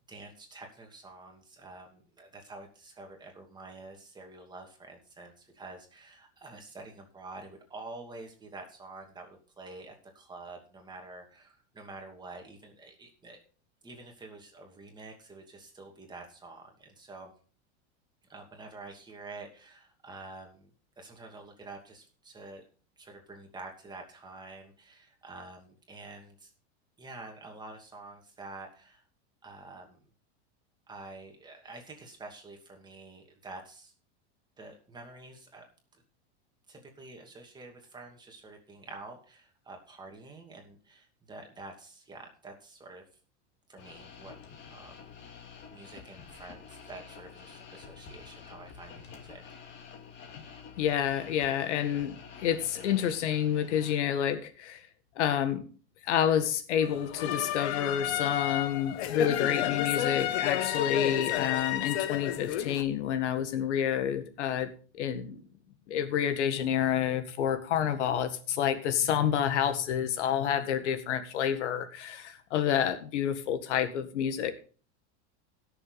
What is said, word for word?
dance techno songs. Um, that's how I discovered Edward Maya's Serial Love, for instance, because uh, studying abroad, it would always be that song that would play at the club, no matter no matter what. Even e- e- even if it was a remix, it would just still be that song. And so uh, whenever I hear it, um, sometimes I'll look it up just to sort of bring me back to that time. Um, and yeah, a lot of songs that um, I I think especially for me, that's the memories uh, typically associated with friends just sort of being out, uh, partying, and that that's yeah, that's sort of for me what um, music and friends, that sort of association, how I find music. Yeah, yeah, and it's interesting because, you know, like, um, I was able to discover some really great new music But that was the actually, best. um, in Said it was good. twenty fifteen when I was in Rio, uh, in in Rio de Janeiro for Carnival. It's like the samba houses all have their different flavor of that beautiful type of music.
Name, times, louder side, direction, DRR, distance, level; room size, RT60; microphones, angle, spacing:
voice 1, 0.1-13.4 13.8-17.3 18.3-22.6 23.0-26.5 27.0-29.0 29.4-30.0 30.9-33.9 34.6-35.6 36.7-43.0 43.7-44.3 44.7-45.1 45.7-49.4, right 2 dB, 10° right, 2 dB, 2.5 m, -48 dB
switching through static channels, 43.8-53.9, left 6 dB, 30° left, 2.3 m, -49 dB
voice 2, 50.8-52.2 52.4-54.8 55.2-55.7 56.0-64.7 65.0-65.4 65.9-74.5, left 9 dB, 85° left, 9 dB, 1.8 m, -29 dB
sound 1, 56.8-62.8, left 12 dB, 70° left, 1.3 m, -31 dB
17.0 x 6.9 x 4.1 m, 0.40 s
supercardioid pair, 150°, 34 cm